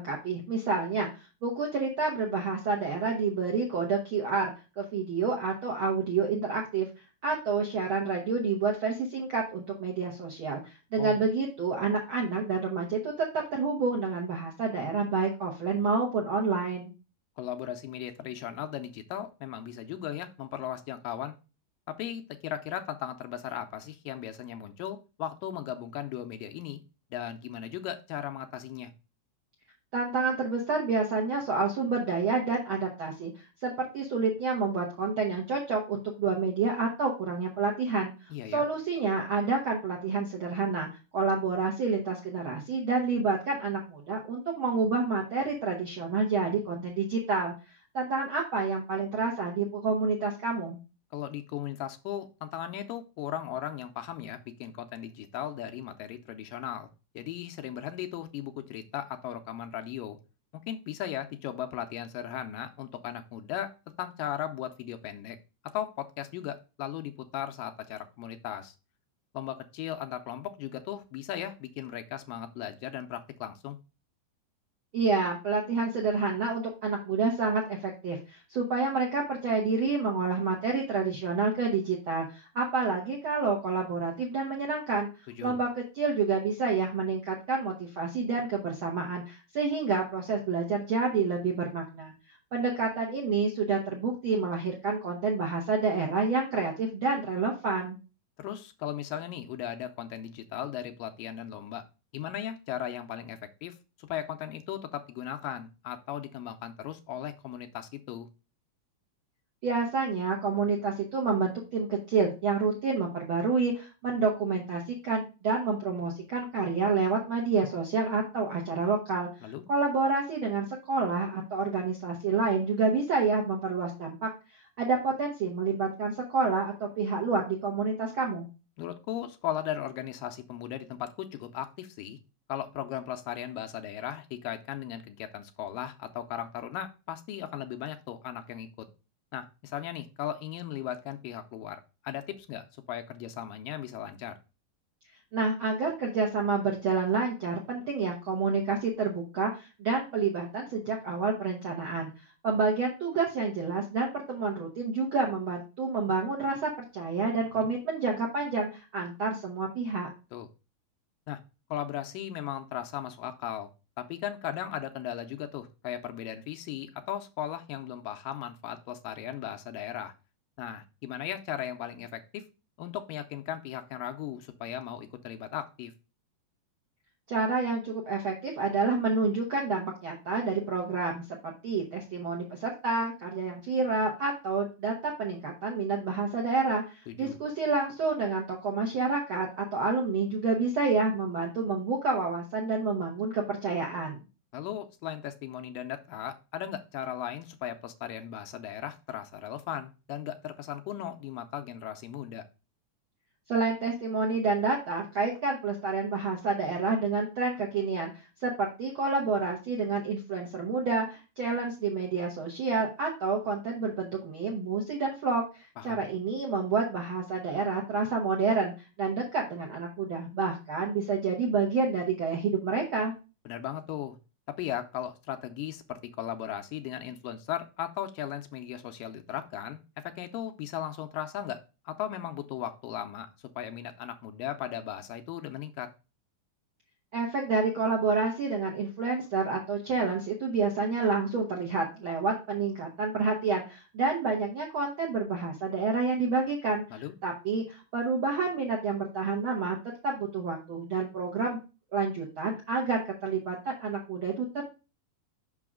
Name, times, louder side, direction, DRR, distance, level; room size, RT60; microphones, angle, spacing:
voice 1, 0.0-6.9 7.2-16.9 29.9-38.1 38.5-40.9 41.1-47.5 47.9-50.8 74.9-85.1 85.4-92.1 92.5-98.0 109.6-128.5 145.3-152.1 152.4-160.1 177.3-194.2 203.5-208.1 208.4-223.1 237.1-249.8 250.0-251.6 251.9-254.6, right 4 dB, 70° right, 0 dB, 1.2 m, -29 dB
voice 2, 17.4-21.3 21.9-26.8 27.1-28.9 38.3-38.6 51.1-56.9 57.2-60.2 60.7-63.7 64.0-65.4 65.7-68.7 69.3-73.8 85.4-85.6 98.4-101.8 102.1-108.3 119.4-119.6 128.8-132.2 132.5-138.9 139.3-144.4 157.5-157.7 160.3-160.5 161.3-161.4 161.7-163.7 164.0-170.1 170.6-172.4 172.8-175.9 187.1-187.4 194.5-202.4 215.8-216.1 223.5-224.2 224.5-229.8 230.1-231.6 231.9-233.3 233.6-235.9 246.9-247.1, left 11 dB, 85° left, 6 dB, 2.3 m, -37 dB
6.0 x 5.6 x 3.6 m, 0.30 s
omnidirectional pair, 3.9 m